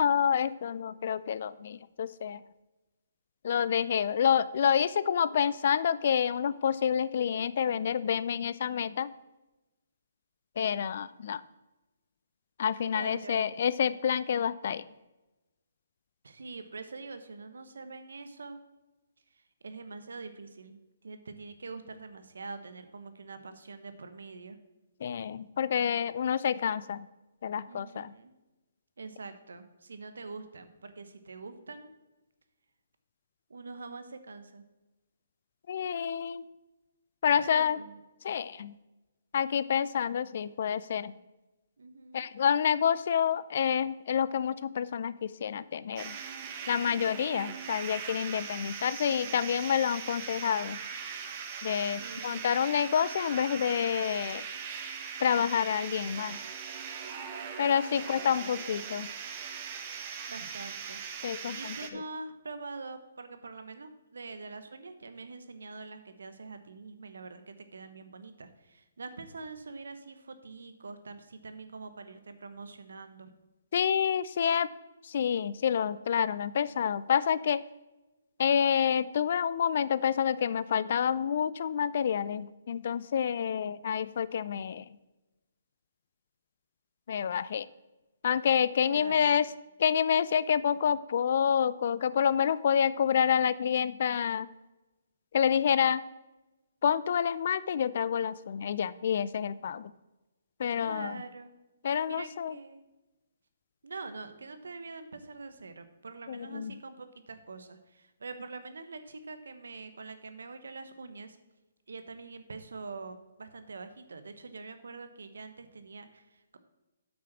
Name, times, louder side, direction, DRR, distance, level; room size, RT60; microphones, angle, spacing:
voice 1, 0.0-2.4 3.4-9.1 10.6-11.4 12.6-14.8 25.0-27.1 27.4-28.1 35.7-36.4 37.2-37.8 38.2-38.7 39.3-41.1 42.1-46.2 46.7-50.8 51.6-54.4 55.2-56.4 57.6-59.1 61.2-62.0 73.7-74.7 75.0-77.6 78.4-84.8 87.1-87.7 88.2-89.5 89.8-94.5 95.3-96.0 96.8-99.9 100.6-101.2 101.8-102.6 106.3-106.7, left 8 dB, 55° left, 18 dB, 0.4 m, -28 dB
voice 2, 12.9-13.4 16.2-18.6 19.3-24.6 27.7-28.3 29.0-31.9 33.5-34.6 37.4-38.0 41.8-42.3 51.9-52.6 58.2-58.4 60.3-61.0 61.5-73.3 88.9-89.4 100.8-101.5 102.0-102.8 103.8-111.4 111.9-116.6, right 3 dB, 75° right, 9 dB, 1.1 m, -44 dB
sound 1, 46.0-61.9, right 6 dB, 35° right, 1.1 m, -40 dB
8.5 x 6.1 x 6.1 m, 1.1 s
figure-of-eight pair, 140°, 0 cm